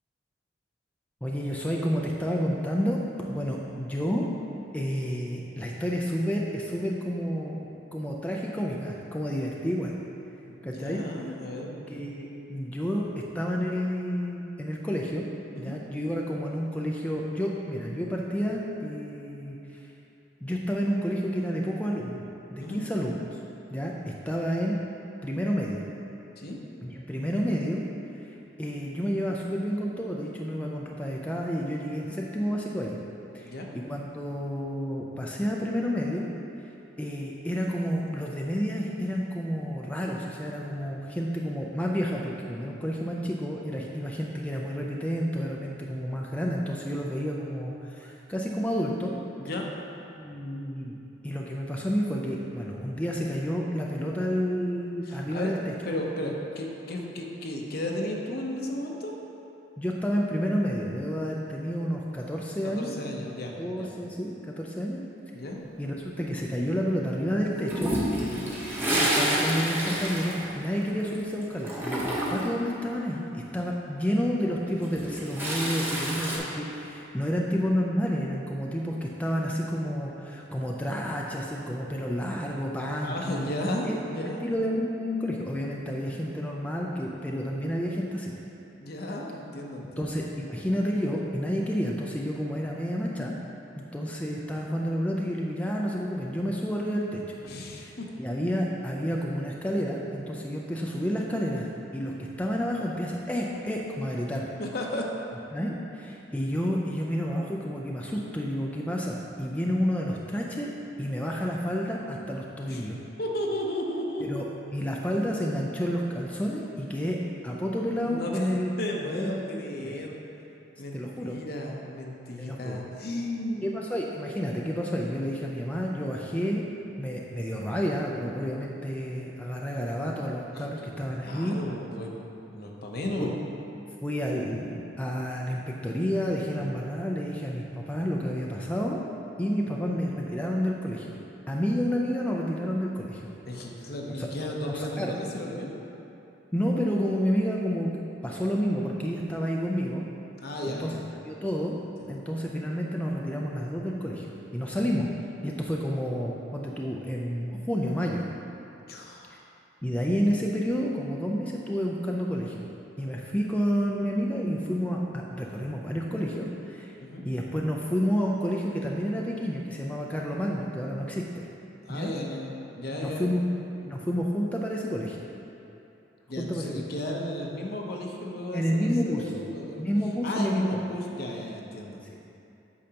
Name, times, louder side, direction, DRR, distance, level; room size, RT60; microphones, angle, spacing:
voice 1, 1.2-3.0 3.3-4.3 4.7-10.0 10.6-11.0 11.9-13.0 13.3-15.2 15.6-19.8 20.4-22.2 22.5-23.4 23.7-24.8 25.2-25.9 26.8-27.8 28.3-33.0 33.3-36.3 37.0-49.1 50.1-51.0 51.2-55.7 59.8-63.0 63.6-65.0 65.8-67.9 68.9-83.5 83.8-84.0 84.4-88.3 90.0-93.3 93.8-97.2 97.8-97.9 98.2-104.5 105.5-110.7 111.0-113.0 114.2-114.4 114.7-117.2 117.4-118.7 119.0-119.9 120.9-121.4 122.4-122.8 123.6-126.7 127.0-131.6 133.2-133.3 134.0-139.0 139.4-141.2 141.5-143.3 144.2-145.1 146.5-147.9 148.2-150.0 150.8-150.9 151.2-151.7 152.1-154.3 154.5-158.2 159.8-162.7 163.0-166.9 167.2-171.5 171.9-172.1 172.9-173.5 173.9-175.2 176.4-176.8 178.5-179.4 179.8-180.8, equal, 10° left, -2 dB, 0.4 m, -30 dB
voice 2, 10.5-11.7 15.5-15.8 22.6-22.8 26.4-26.6 33.4-33.7 49.4-49.7 55.0-55.5 55.8-59.1 62.6-63.9 65.3-65.6 68.2-68.5 83.0-84.5 88.7-90.3 97.4-98.1 104.6-105.1 112.7-112.9 113.2-114.4 118.0-118.5 118.8-120.2 120.8-123.8 130.5-130.9 131.2-133.4 139.7-139.9 143.5-145.8 150.4-151.0 152.0-152.2 158.9-159.4 167.0-167.2 171.8-173.3 173.8-174.2 176.3-179.8 180.2-182.0, left 1 dB, 55° left, 0 dB, 0.8 m, -34 dB
Toilet flush, 67.7-71.2 71.4-72.6 74.6-76.4, right 1 dB, 10° right, 1.0 m, -29 dB
8.5 x 6.5 x 2.9 m, 2.8 s
head